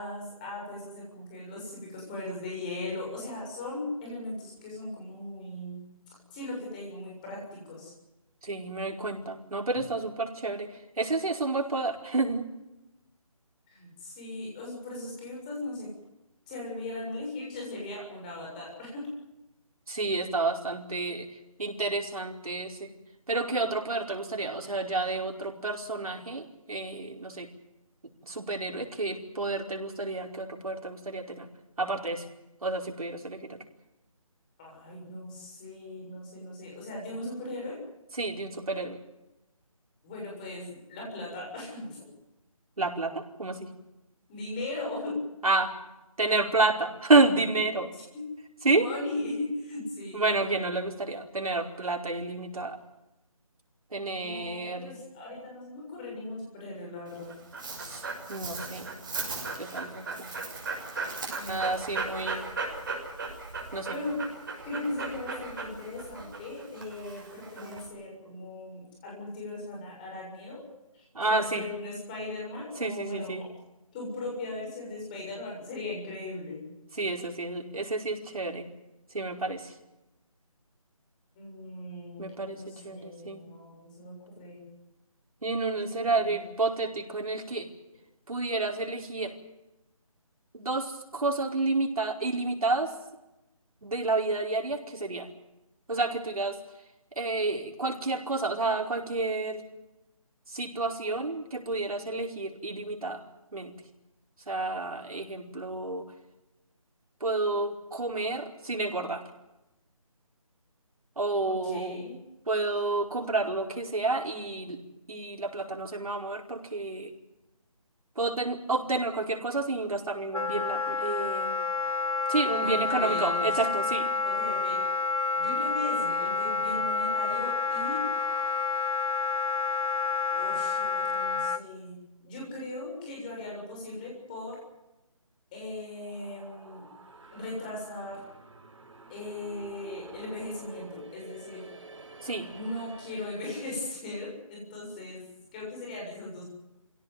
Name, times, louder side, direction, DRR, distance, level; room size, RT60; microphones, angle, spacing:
voice 1, 0.0-5.8 6.3-7.9 13.7-15.9 16.5-19.1 34.6-37.8 40.0-42.1 44.3-45.2 48.1-48.3 48.7-50.2 54.2-57.3 61.3-61.7 63.9-64.2 64.6-70.7 70.9-73.5 73.9-76.6 81.4-84.7 85.7-86.4 111.4-112.2 122.6-123.5 124.2-124.8 125.4-128.0 130.3-134.6 135.5-136.8 137.3-138.2 139.1-141.7 142.5-145.2 145.5-146.4, left 2 dB, 15° left, -2 dB, 7.0 m, -38 dB
voice 2, 8.4-10.7 11.0-12.4 19.9-21.3 21.6-22.9 23.3-27.5 28.2-31.5 31.8-32.2 32.6-33.6 38.2-39.0 42.8-43.7 45.4-45.7 46.2-47.9 48.6-48.9 50.1-52.8 53.9-54.9 57.8-58.0 58.3-58.9 59.5-60.3 61.5-62.4 63.7-64.0 71.1-71.6 72.8-73.4 77.0-78.7 79.1-79.7 82.2-83.4 85.4-87.7 88.3-89.4 90.5-92.9 93.8-95.3 95.9-96.5 97.2-99.6 100.5-103.2 103.5-103.7 104.5-106.0 107.2-109.2 111.2-112.1 112.5-114.8 115.1-117.1 118.2-121.6 122.3-124.1 142.2-142.5, right 3 dB, 85° right, 2 dB, 4.9 m, -30 dB
Dog, 57.1-67.9, right 3 dB, 35° right, 6.1 m, -37 dB
Wind instrument woodwind instrument, 120.3-131.6, left 4 dB, 75° left, 1.2 m, -29 dB
sound 1, 135.7-144.0, right 3 dB, 60° right, 4.4 m, -49 dB
24.0 x 17.0 x 9.4 m, 0.94 s
figure-of-eight pair, 175°, 18 cm